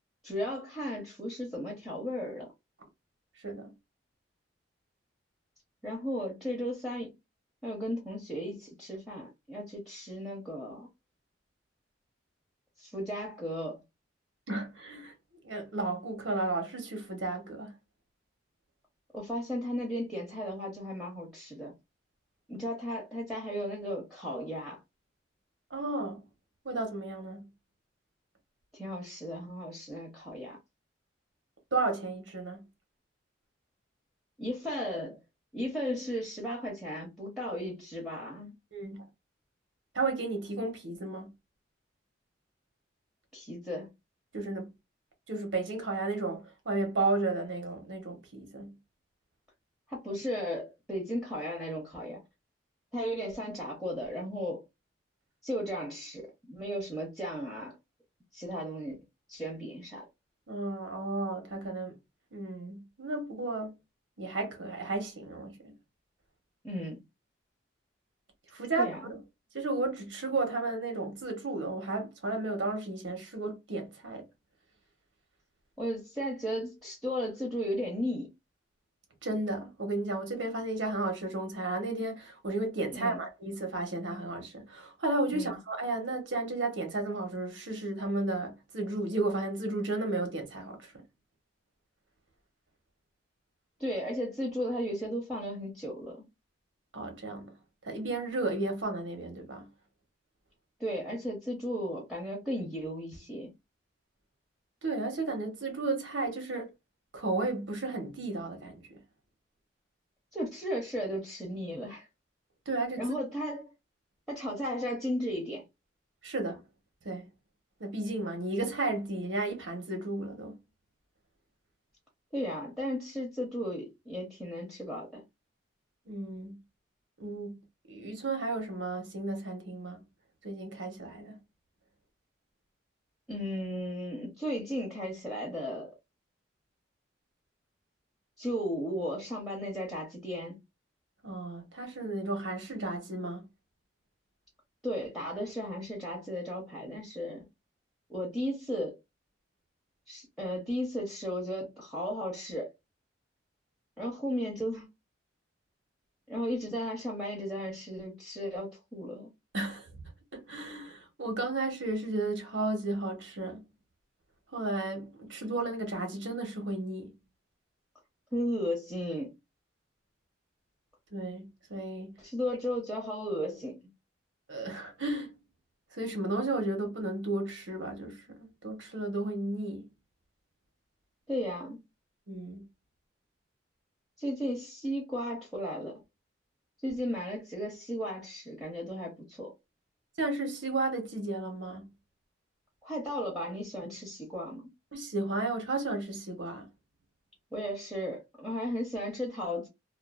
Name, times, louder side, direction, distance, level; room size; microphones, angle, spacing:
voice 1, 0.2-2.5 5.8-7.1 7.6-10.9 12.8-13.8 19.1-21.7 22.5-24.8 28.7-30.6 34.4-35.2 35.5-38.5 43.3-43.9 49.9-52.2 52.9-54.6 55.4-57.7 58.3-59.0 59.3-60.1 66.6-67.0 68.8-69.1 75.8-78.3 82.9-83.2 85.3-85.6 93.8-96.3 100.8-103.5 110.3-112.1 113.0-113.7 114.3-115.6 122.3-125.2 133.3-135.9 138.4-140.6 144.8-147.5 148.1-149.0 150.1-152.7 154.0-154.9 156.3-159.3 168.3-169.3 172.2-173.8 181.3-181.8 184.2-186.0 186.8-189.5 192.8-194.7 197.5-199.7, equal, ahead, 0.8 m, -35 dB
voice 2, 14.5-15.1 15.4-17.7 25.7-26.2 26.6-27.5 31.7-32.6 38.7-39.1 39.9-41.3 44.3-44.7 45.3-48.8 60.5-62.0 62.3-63.7 64.2-65.7 68.5-69.2 69.5-74.2 79.2-90.9 96.9-97.5 97.8-99.7 104.8-106.7 107.1-109.0 112.7-113.0 116.2-116.6 117.0-117.2 117.8-120.6 126.1-126.6 127.2-127.5 127.9-130.0 130.4-131.4 141.2-143.5 159.5-159.9 160.3-163.6 164.5-167.1 171.1-172.1 174.5-175.3 175.9-179.9 182.3-182.7 190.2-191.9 194.9-196.7, right 2 dB, 90° right, 1.1 m, -33 dB
2.5 x 2.4 x 2.4 m
head